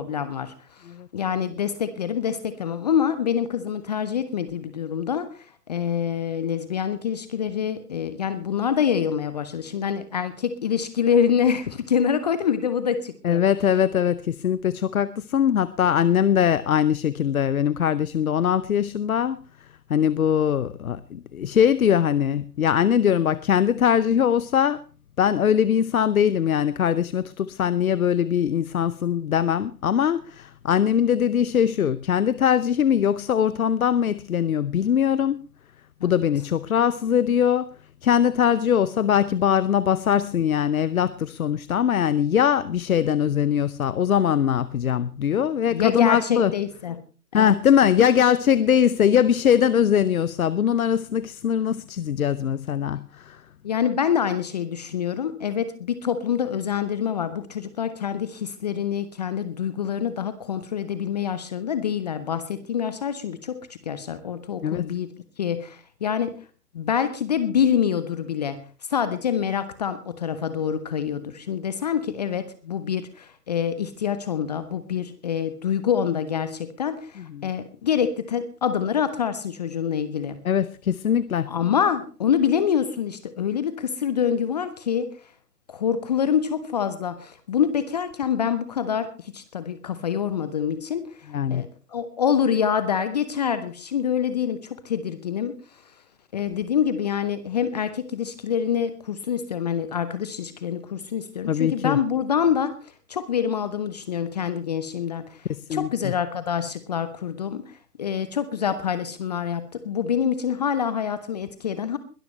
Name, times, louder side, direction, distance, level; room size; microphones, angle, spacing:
voice 1, 0.0-0.8 1.1-13.4 36.0-36.1 45.7-47.0 47.3-47.5 53.6-65.1 65.4-66.3 66.7-68.6 68.9-80.4 81.5-85.1 85.7-95.5 96.3-105.4 105.7-107.6 108.0-112.0, left 8 dB, 25° left, 0.7 m, -26 dB
voice 2, 13.2-19.4 19.9-24.8 25.2-35.5 36.0-37.7 38.0-46.5 47.3-53.4 64.6-64.9 77.2-77.5 80.4-81.5 91.3-91.6 101.5-102.0 105.5-106.1, left 9 dB, 60° left, 0.7 m, -21 dB
21.0 x 13.0 x 3.2 m
figure-of-eight pair, 135°, 48 cm